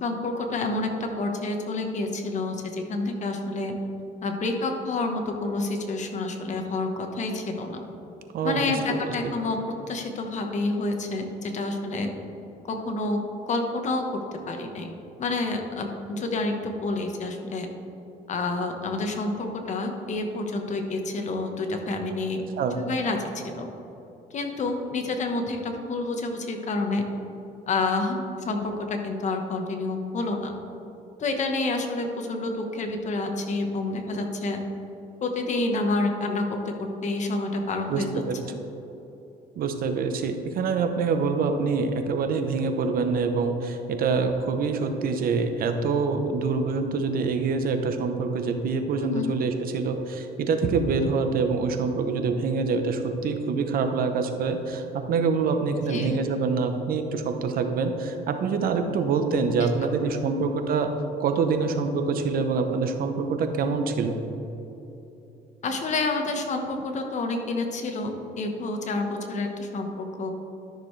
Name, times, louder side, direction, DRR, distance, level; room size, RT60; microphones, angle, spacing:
voice 1, 0.0-3.7 4.2-7.8 8.4-9.6 9.9-12.1 12.6-14.0 14.5-14.9 15.2-17.7 18.3-22.4 22.8-23.2 23.6-23.7 24.3-27.0 27.7-30.5 31.2-34.6 35.2-38.1 38.4-38.5 49.0-49.3 55.9-56.2 59.6-59.7 60.2-60.3 65.6-70.3, left 2 dB, 45° left, 4 dB, 1.2 m, -28 dB
voice 2, 8.3-9.3 22.6-22.8 37.9-38.4 39.6-60.9 61.2-64.1, right 4 dB, 60° right, 7 dB, 0.9 m, -25 dB
12.5 x 6.5 x 3.3 m, 3.0 s
cardioid pair, 110°, 17 cm